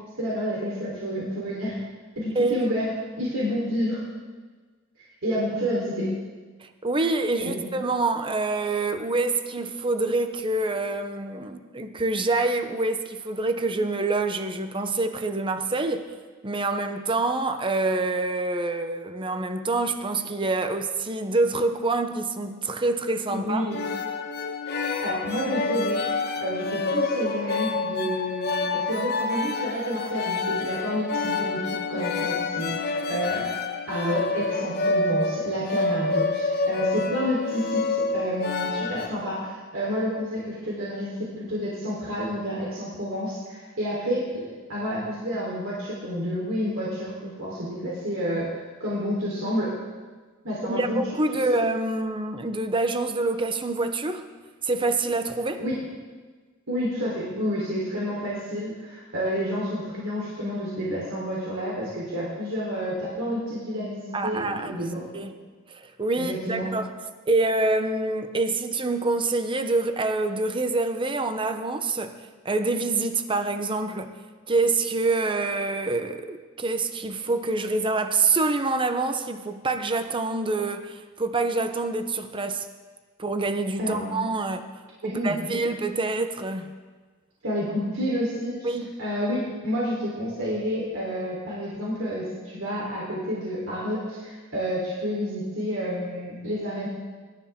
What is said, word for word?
C'est là-bas la belle fois, il faut il faut venir. Et puis tout est Et ouvert, il fait bon vivre. Et il y a beaucoup de choses à visiter. Oui, et Et justement, heu, où est-ce qu'il faudrait que, hem, que j'aille? Où est-ce qu'il faudrait que je me loge? Je pensais près de Marseille, mais en même temps, heu, mais en même temps, je pense qu'il y a aussi d'autres coins qui sont très, très sympas. oui. Alors moi je dirais, heu, je te conseillerais de parce qu'en fait, en fait, tu vas pas Marseille à visiter, il y a plein de petites villes autour comme Annecy, heu, Arles, Aix-en-Provence, la Camargue. Heu, c'est plein de petits sites, hem, super sympas. Heu, moi le conseil que je te donnerais, c'est plutôt d'être central, donc vers Aix-en-Provence et après l avoir la possibilité d'avoir une voiture, donc de louer une voiture pour pouvoir se déplacer, heu, comme bon te semble. Parce qu'en Il y fin a de compte, tu beaucoup de, hem, de d'agences de location de voitures. C'est facile à trouver. oui. Oui, tout à fait. Oui, oui, c'est extrêmement facile. Heu, les gens sont friands justement de se déplacer en voiture là-bas parce que tu as plusieurs, heu, tu as plein de petites villes à À visiter et à puis dedans visiter. Oui, exactement. d'accord. Et, hem, et si tu me conseillais de r de réserver en avance, heu, des visites, par exemple, qu'est-ce que, heu, qu'est-ce qu'il faut que je réserve absolument en avance? Il faut pas que j'attende, heu, faut pas que j'attende d'être sur place pour gagner du temps, Alors, heu, couper la file peut-être? faire les coups de fil aussi. Oui. Heu, oui, moi je te conseillerais, heu, par exemple, heu, si tu vas à côté de Arles, heu, tu peux visiter, hem, les arènes.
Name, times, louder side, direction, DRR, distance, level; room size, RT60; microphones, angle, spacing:
voice 1, 0.2-1.8 2.2-2.9 3.2-4.0 5.2-6.1 7.4-7.6 23.3-23.8 25.0-26.0 26.4-33.5 33.9-49.7 50.4-51.0 51.5-51.6 55.6-55.7 56.7-65.1 66.2-66.7 83.8-84.0 85.0-85.4 87.4-96.9, equal, 75° right, -5 dB, 3.7 m, -29 dB
voice 2, 2.3-2.7 6.6-16.1 16.4-23.7 50.7-54.3 54.6-55.6 64.1-64.9 65.1-65.3 65.7-66.9 67.3-72.2 72.4-74.1 74.5-82.7 83.2-84.6 85.0-86.8 88.6-88.9, right 3 dB, 25° right, 8 dB, 0.9 m, -26 dB
sound 1, 23.7-39.1, left 3 dB, 55° left, 1.2 m, -28 dB
24.5 x 12.5 x 3.7 m, 1.4 s
head